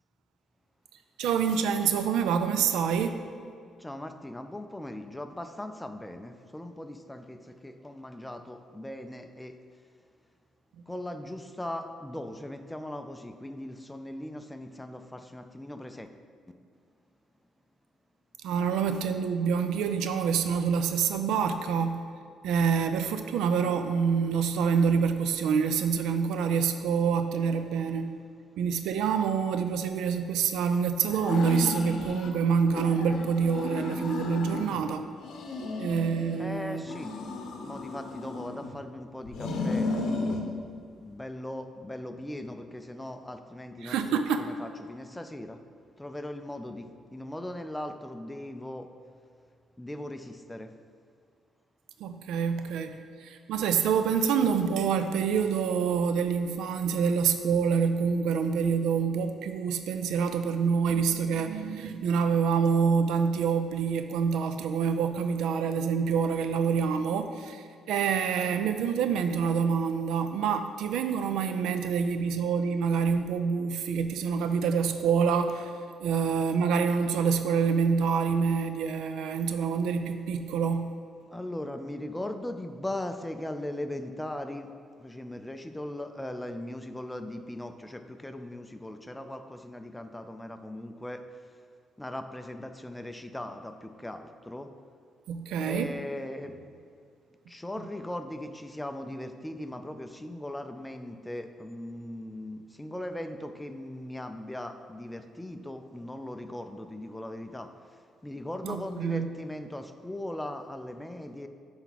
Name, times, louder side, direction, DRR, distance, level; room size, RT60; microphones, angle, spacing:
voice 1, 1.2-3.2 18.4-22.0 22.4-28.2 28.6-35.0 35.8-36.8 43.8-44.5 52.0-52.9 53.2-81.0 95.3-96.0 108.6-109.3, right 6 dB, 85° right, 8 dB, 0.4 m, -26 dB
voice 2, 3.8-9.6 10.9-16.1 36.3-37.1 37.6-39.9 40.6-45.6 46.0-48.9 49.8-50.7 81.3-84.7 85.0-91.2 92.0-94.7 95.6-96.6 97.5-107.7 108.2-111.5, left 1 dB, 10° left, 8 dB, 0.4 m, -39 dB
sound 1, 31.1-32.3 32.7-34.8 35.2-36.4 36.8-38.8 39.3-40.4, left 3 dB, 75° left, 0.7 m, -34 dB
8.9 x 3.5 x 4.0 m, 2.2 s
cardioid pair, 90°, 0 cm